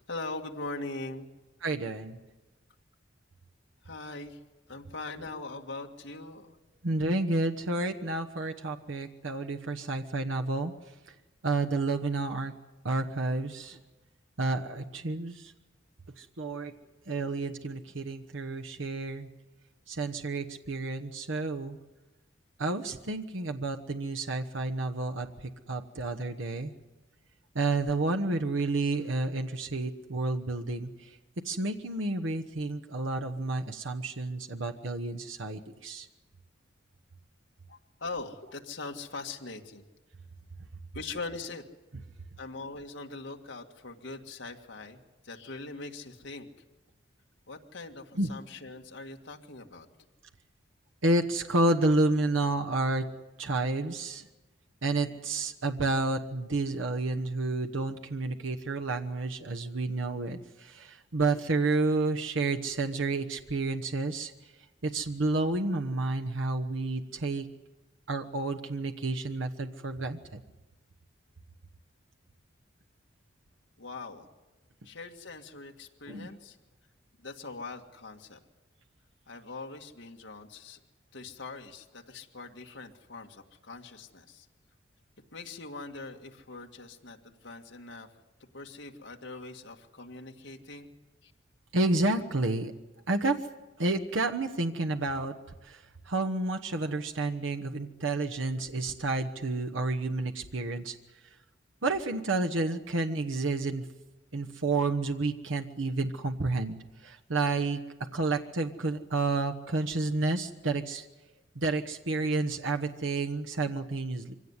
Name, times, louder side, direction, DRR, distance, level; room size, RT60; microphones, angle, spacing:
voice 1, 0.1-1.3 3.8-4.4 4.7-6.6 37.7-39.9 40.9-41.7 42.4-45.0 45.2-46.5 47.5-49.9 73.8-74.3 74.8-76.6 77.2-78.4 79.3-80.8 81.1-84.5 85.3-88.1 88.5-90.9 91.2-91.3, left 3 dB, 70° left, 3 dB, 2.0 m, -42 dB
voice 2, 1.6-2.2 6.8-10.7 11.4-12.5 12.8-13.8 14.4-15.5 16.2-16.7 17.1-19.3 19.9-21.8 22.6-26.7 27.5-31.1 31.4-36.1 48.2-48.3 51.0-53.1 53.4-54.2 54.8-64.3 64.8-67.5 68.1-70.4 76.1-76.3 91.7-92.7 93.1-93.4 93.8-95.3 95.6-101.0 101.8-103.8 104.3-106.8 107.0-107.8 108.1-111.1 111.5-114.3, right 2 dB, 80° right, 5 dB, 1.1 m, -30 dB
24.0 x 17.0 x 9.7 m, 1.1 s
head